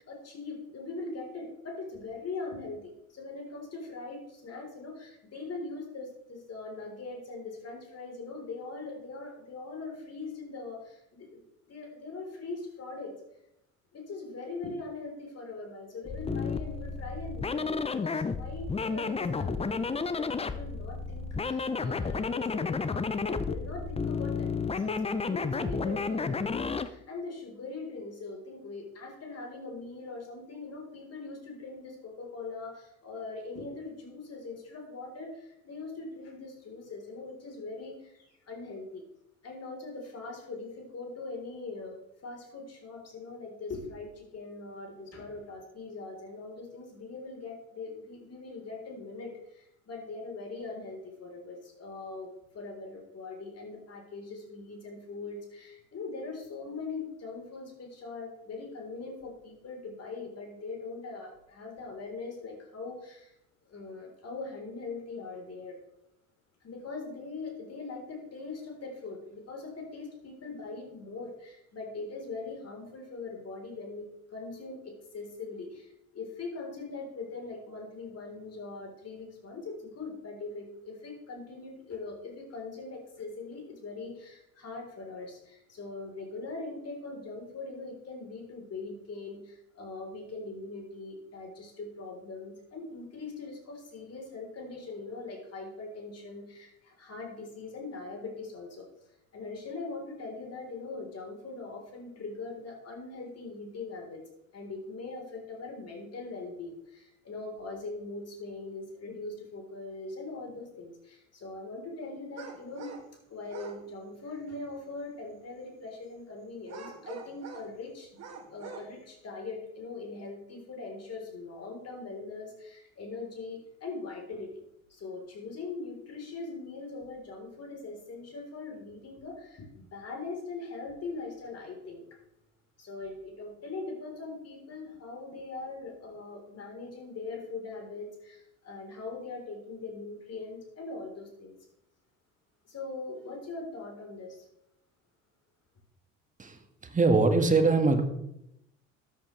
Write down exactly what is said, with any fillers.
cheap, we will get it, but it's very unhealthy. So when it comes to fried snacks, you know, they will use this this uh, nuggets and this french fries, you know, they all they are they all are freezed in the they, they're, they're all freezed products, which is very very unhealthy for our body. So we will buy and we will fry and we will why we will not think we will not think about that. And the sugary drinks, so think we after having a meal or something, you know, people used to drink this coca-cola or any other juices instead of water. They used to drink these juices, you know, which is very unhealthy. And also the fast food, if you go to any uh, fast food shops, you know, like this fried chicken or this parotas, pizzas and all those things, they will get they we, we will get in minute, but they are very unhealthy for our uh, for our body. And the packaged sweets and foods, you know, there are so many junk foods which are very convenient for people to buy, but they don't uh, have the awareness like how uh, how unhealthy are they, because they they like the taste of that food. Because of the taste people buy it more, but it is very harmful for our body when we consume excessively. If we consume that within like monthly once or three weeks once, it's good, but if we if we continue uh, if we consume excessively, it's very hard for us. So regular intake of junk food, you know, it can lead to weight gain, uh, weakened immunity, digestive problems, and increased risk of serious health condition, you know, like hypertension, heart disease, and diabetes also. And additionally, I want to tell you that, you know, junk food often trigger the unhealthy eating habits, and it may affect our mental well-being, you know, causing mood swings, reduced focus, and all those things. So I want to tell you that, you know, while junk food may offer temporary pleasure and convenience, I think a rich, uh, a rich diet, you know, in healthy food ensures long-term wellness, energy, and vitality. So choosing nutritious meals over junk food is essential for leading a balanced and healthy lifestyle, I think. So it, it totally depends on people how they are uh, managing their food habits and how they are taking their nutrients and all those things. So what's your thought on this? Yeah, what you said, I'm ag-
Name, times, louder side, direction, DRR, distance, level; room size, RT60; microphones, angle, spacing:
voice 1, 0.0-11.4 11.7-13.1 13.9-39.0 39.4-63.3 63.6-65.8 66.6-98.9 99.3-104.2 104.5-112.9 113.3-118.2 118.5-124.5 124.9-132.0 132.8-141.5 142.7-144.5, left 3 dB, 35° left, 2 dB, 4.0 m, -41 dB
sound 1, 16.0-26.9, left 4 dB, 15° left, 0.7 m, -32 dB
sound 2, 112.4-113.1 113.4-113.8 116.7-117.7 118.1-118.9, right 6 dB, 40° right, 2.3 m, -44 dB
voice 2, 146.4-148.0, right 3 dB, 20° right, 6 dB, 1.7 m, -23 dB
13.5 x 10.5 x 3.3 m, 0.80 s
figure-of-eight pair, 60°, 41 cm